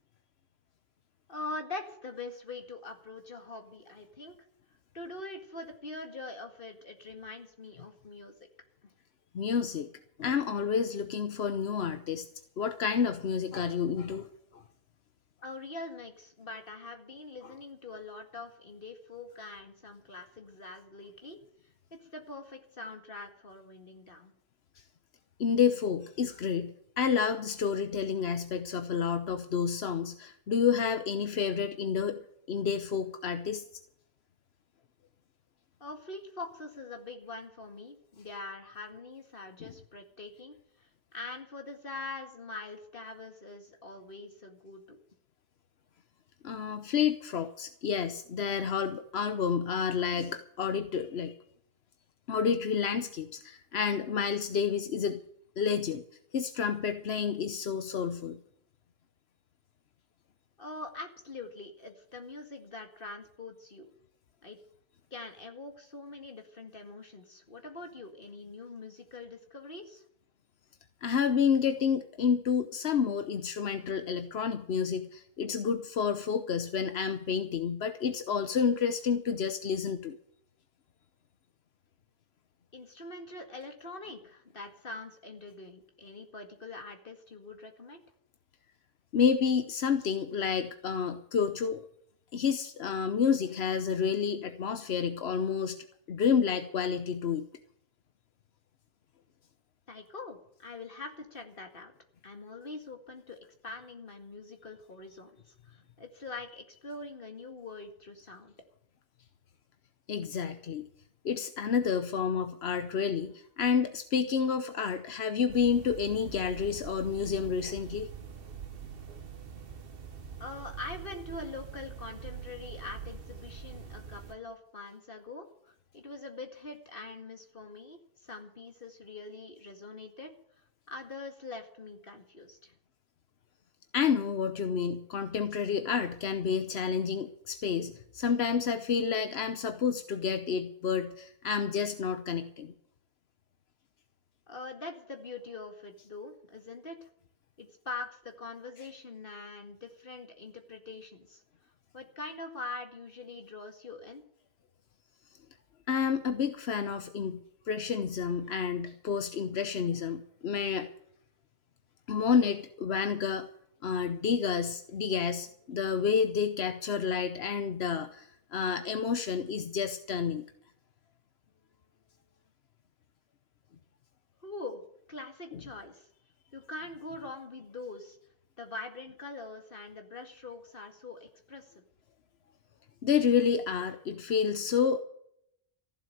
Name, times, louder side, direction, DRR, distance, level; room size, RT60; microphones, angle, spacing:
voice 1, 1.3-4.4 4.9-8.3 15.4-21.4 21.9-24.3 35.8-45.0 60.6-63.9 64.4-64.6 65.1-70.0 82.7-88.0 99.9-101.9 102.2-108.5 120.4-130.3 130.9-132.7 144.5-147.1 147.6-151.4 151.9-154.2 174.4-174.8 175.1-176.1 176.5-178.2 178.6-181.8, left 3 dB, 60° left, 5 dB, 2.2 m, -43 dB
voice 2, 9.3-9.9 10.2-12.3 12.6-14.3 14.5-14.6 25.4-32.2 32.5-33.6 46.4-51.4 52.3-55.2 55.6-56.0 56.3-58.4 71.0-80.2 89.1-91.9 92.3-97.5 110.1-110.9 111.2-118.1 133.9-142.7 155.9-157.4 157.7-160.9 162.1-163.5 163.8-170.5 175.5-175.6 183.0-185.0, left 7 dB, 85° left, 9 dB, 1.1 m, -29 dB
sound 1, 115.5-124.3, right 7 dB, 65° right, 1.3 m, -44 dB
15.0 x 11.5 x 6.7 m, 0.70 s
omnidirectional pair, 1.0 m